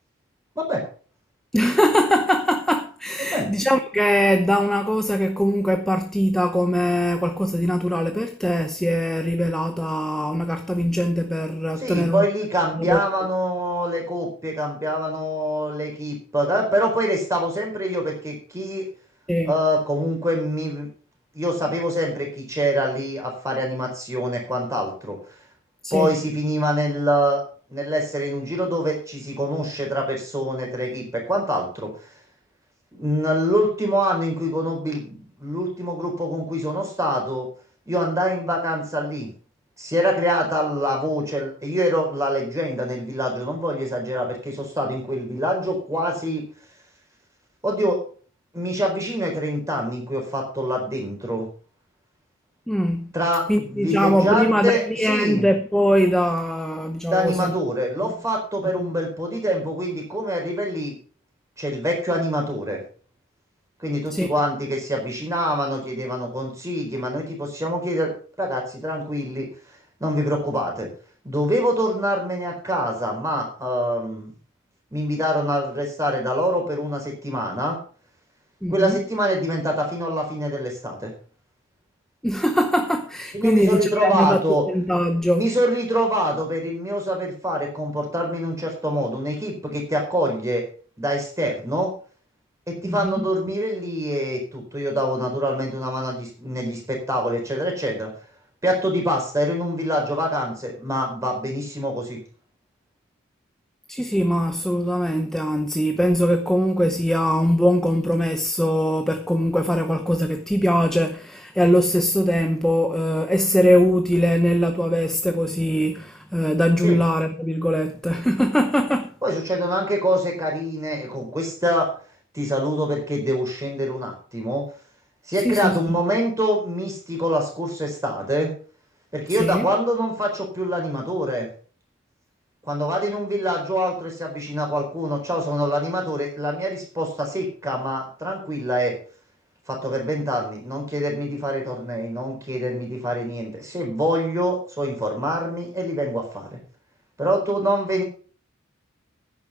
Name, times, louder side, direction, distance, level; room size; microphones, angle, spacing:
voice 1, 1.5-12.3 12.7-13.0 19.3-19.5 25.8-26.2 52.7-53.1 53.5-57.5 58.8-58.9 64.1-64.3 78.6-79.0 82.2-85.5 92.8-93.3 103.9-119.1 125.3-126.0 129.3-129.7, equal, ahead, 0.8 m, -21 dB
voice 2, 3.2-3.5 11.8-18.9 19.4-20.9 21.3-25.2 25.9-27.4 27.7-31.9 32.9-37.5 37.9-39.3 39.8-46.4 47.6-48.0 48.5-51.5 53.1-55.5 57.1-61.0 61.6-62.8 63.8-68.1 68.4-69.5 70.0-70.9 71.2-74.3 74.9-77.8 78.7-81.1 83.3-84.6 85.3-90.7 91.0-91.9 92.7-98.1 98.6-102.2 116.8-117.0 119.2-121.9 122.3-124.6 125.3-128.5 129.1-131.5 132.6-138.9 139.7-146.6 147.2-148.0, equal, 15° right, 4.5 m, -25 dB
10.5 x 9.5 x 5.8 m
head